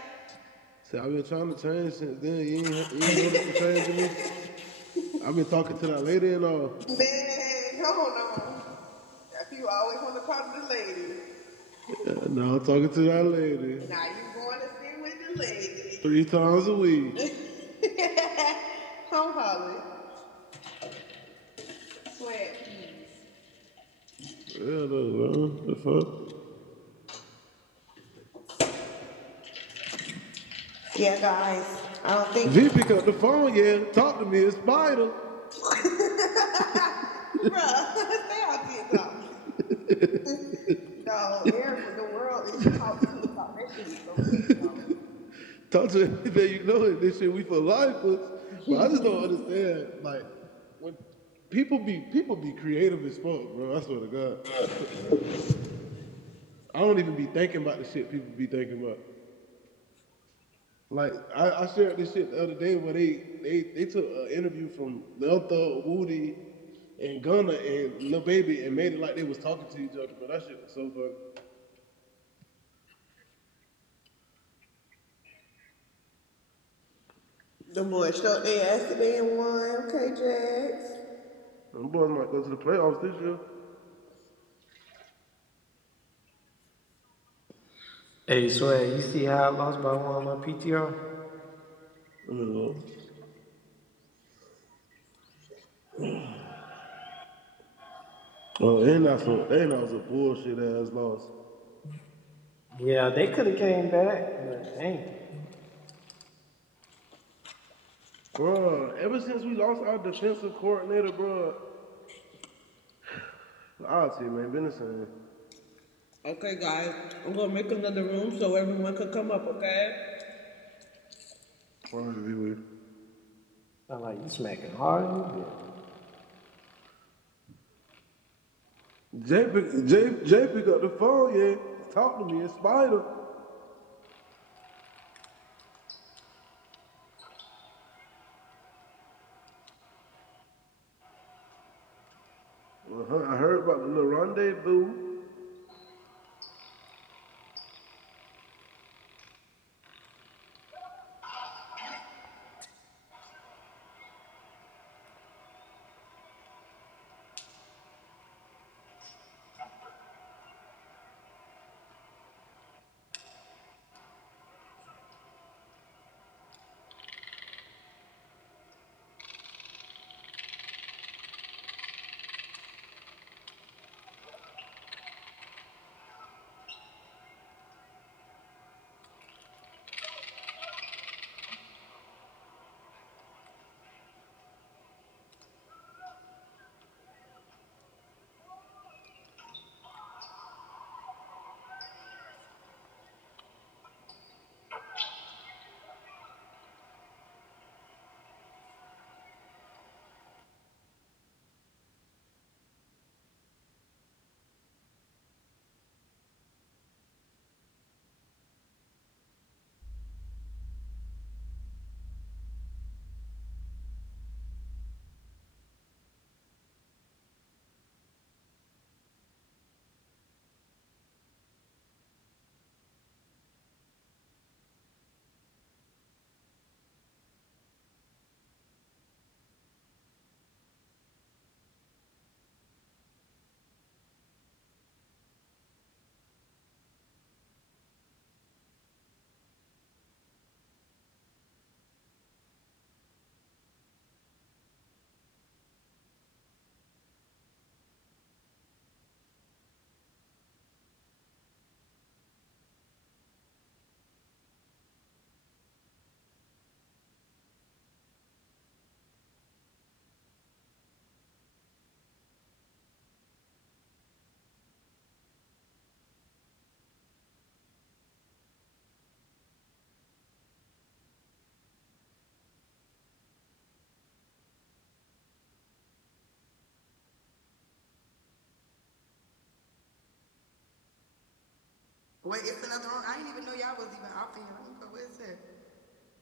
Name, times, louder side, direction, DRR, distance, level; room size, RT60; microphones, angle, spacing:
voice 1, 0.9-4.1 5.2-6.7 12.0-13.8 15.8-17.1 24.5-26.1 32.4-35.1 37.4-37.5 38.9-39.0 39.7-40.2 40.7-40.8 41.1-41.9 42.5-43.3 43.7-43.9 44.2-44.6 44.9-45.0 45.3-48.2 48.5-50.2 50.8-51.0 51.5-54.4 56.7-59.0 60.9-66.3 67.0-71.1 81.7-83.4 92.2-92.8 95.5-95.6 95.9-96.9 98.5-101.2 108.3-111.6 113.0-113.4 113.8-115.1 121.9-122.6 129.1-131.6 131.9-133.0 142.9-145.0, right 4 dB, 45° right, 12 dB, 0.4 m, -26 dB
voice 2, 2.6-5.5 6.0-6.1 6.9-8.6 9.3-11.2 11.8-12.0 13.8-16.3 17.1-17.5 17.8-18.8 19.1-19.8 20.5-21.3 21.6-23.0 24.2-24.6 27.1-27.2 28.3-28.9 29.4-33.0 35.5-39.3 40.2-40.7 41.1-44.9 48.5-49.5 54.4-55.6 67.0-67.2 68.0-68.1 77.7-80.8 92.7-92.8 96.0-96.4 99.2-99.4 101.8-102.0 103.2-103.3 105.3-105.5 107.4-107.5 112.1-112.2 116.2-116.9 117.2-119.9, left 3 dB, 35° left, 7 dB, 1.1 m, -30 dB
voice 3, 88.3-90.9 96.1-97.2 97.8-98.6 99.4-99.5 102.7-105.1 123.9-125.5 134.6-134.9 135.9-136.0 137.2-137.8 141.3-141.4 145.7-145.9 146.4-147.2 147.5-147.7 150.7-152.7 153.1-154.5 154.8-154.9 155.3-155.8 156.2-156.9 157.3-157.6 159.0-159.2 159.5-161.1 161.5-161.6 163.9-164.1 167.0-167.6 169.2-172.5 174.2-175.7 176.0-176.9 177.3-177.7 179.5-183.0 185.7-186.1 188.5-188.6 188.9-189.0 189.4-192.4 194.7-196.6 196.9-197.0 198.3-199.3 199.7-199.8, equal, 10° left, 6 dB, 1.1 m, -34 dB
sound 1, 209.8-214.9, equal, 60° left, 6.6 m, -42 dB
voice 4, 282.2-285.4, right 4 dB, 65° right, 7 dB, 1.3 m, -38 dB
27.5 x 10.5 x 9.7 m, 2.7 s
head